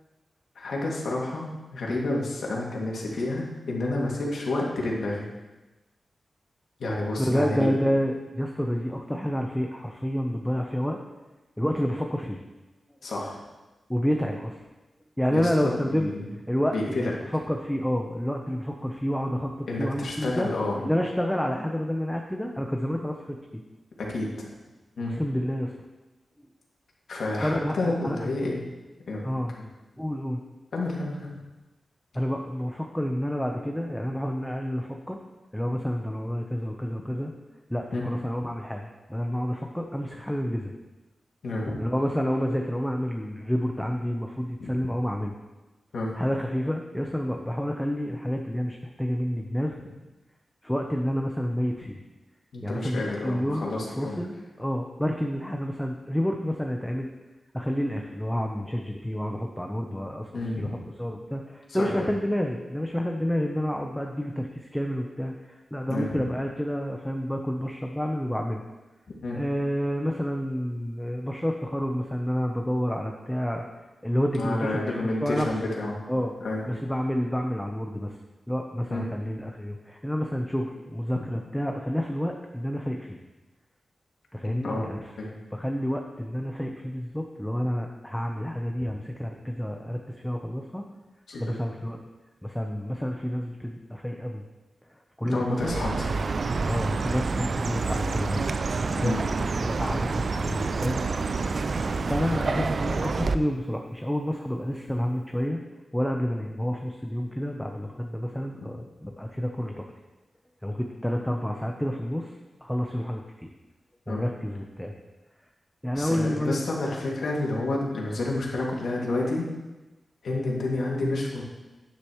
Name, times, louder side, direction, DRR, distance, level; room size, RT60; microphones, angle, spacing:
voice 1, 0.6-5.3 6.8-7.7 13.0-13.4 15.3-16.2 16.7-17.1 19.7-20.8 24.0-24.3 25.0-25.1 27.1-28.6 29.1-29.2 30.7-31.3 37.9-38.0 41.4-41.8 44.6-44.9 45.9-46.1 52.5-54.2 60.3-60.8 61.7-62.1 65.9-66.2 69.2-69.4 74.3-76.0 76.4-76.6 78.9-79.0 84.4-84.9 85.2-85.3 91.3-91.6 95.2-96.1 99.0-99.2 108.6-108.7 114.1-114.2 115.9-119.4 120.2-121.4, left 2 dB, 80° left, -3 dB, 2.3 m, -29 dB
voice 2, 7.2-11.0 11.6-12.4 13.9-14.6 15.2-16.1 16.5-20.5 20.8-23.2 23.5-23.6 25.1-25.7 27.4-28.3 29.2-29.5 30.0-30.4 32.1-35.2 35.5-40.7 41.8-45.3 46.2-49.8 50.6-52.0 52.6-57.1 57.5-68.6 69.3-73.7 74.0-74.9 75.2-75.5 76.1-76.4 76.7-78.2 78.5-83.2 84.3-85.1 85.5-90.8 91.4-92.0 92.4-94.4 95.2-95.8 96.6-98.4 98.9-99.1 99.6-101.0 102.0-105.6 105.9-109.8 110.6-112.4 112.6-113.5 114.1-114.9 115.8-116.6, equal, 5° left, 2 dB, 0.8 m, -29 dB
Chirp tweet, 95.6-103.4, right 4 dB, 55° right, 0.4 m, -28 dB
9.9 x 9.7 x 3.1 m, 1.1 s
wide cardioid pair, 90°, 0 cm